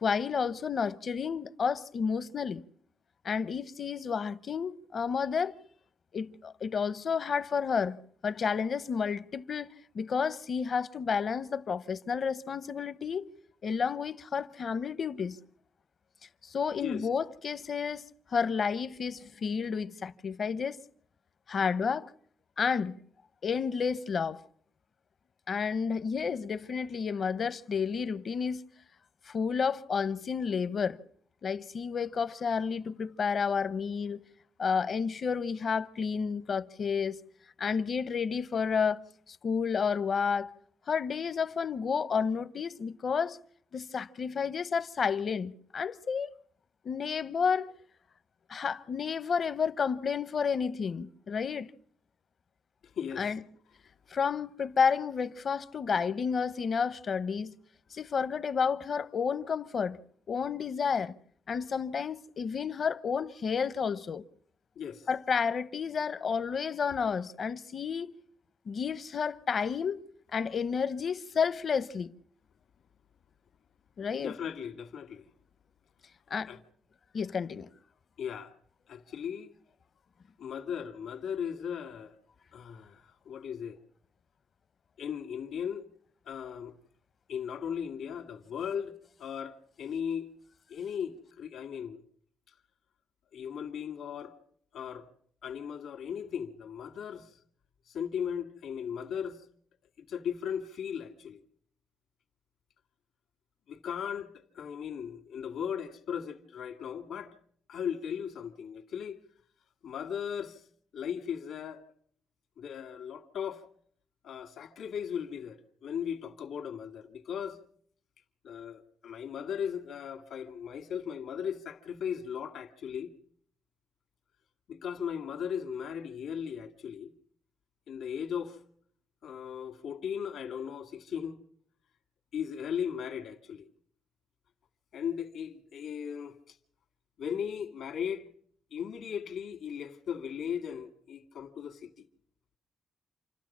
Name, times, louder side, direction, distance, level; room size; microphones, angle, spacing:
voice 1, 0.0-2.6 3.2-5.5 6.1-8.0 8.2-9.7 9.9-13.3 13.6-15.4 16.4-18.0 18.3-20.8 21.5-22.1 22.6-23.0 23.4-24.4 25.5-28.6 29.3-31.0 31.4-34.3 34.6-37.2 37.6-39.0 39.3-40.6 40.9-43.4 43.7-46.3 46.8-47.7 48.5-51.7 53.2-53.4 54.1-57.5 57.9-60.0 60.3-61.1 61.5-64.2 65.1-68.2 68.7-70.0 70.3-72.1 74.0-74.4 76.3-76.5 77.1-77.7, left 6 dB, 50° left, 0.8 m, -31 dB
voice 2, 16.7-17.1 52.8-53.3 64.8-65.0 74.2-75.3 76.5-76.6 78.2-78.5 78.9-79.5 80.4-82.1 82.5-83.8 85.0-85.9 86.3-86.7 87.3-88.9 89.2-90.3 90.7-92.0 93.3-94.4 94.7-95.1 95.4-97.3 97.9-99.4 100.0-101.4 103.7-107.3 107.7-109.2 109.8-110.6 110.9-111.8 112.6-113.6 114.2-117.6 118.4-123.1 124.7-127.1 127.9-128.6 129.2-131.4 132.3-133.7 134.9-136.6 137.2-138.3 138.7-141.9, left 8 dB, 75° left, 2.0 m, -37 dB
28.0 x 13.0 x 7.3 m
cardioid pair, 100°, 0 cm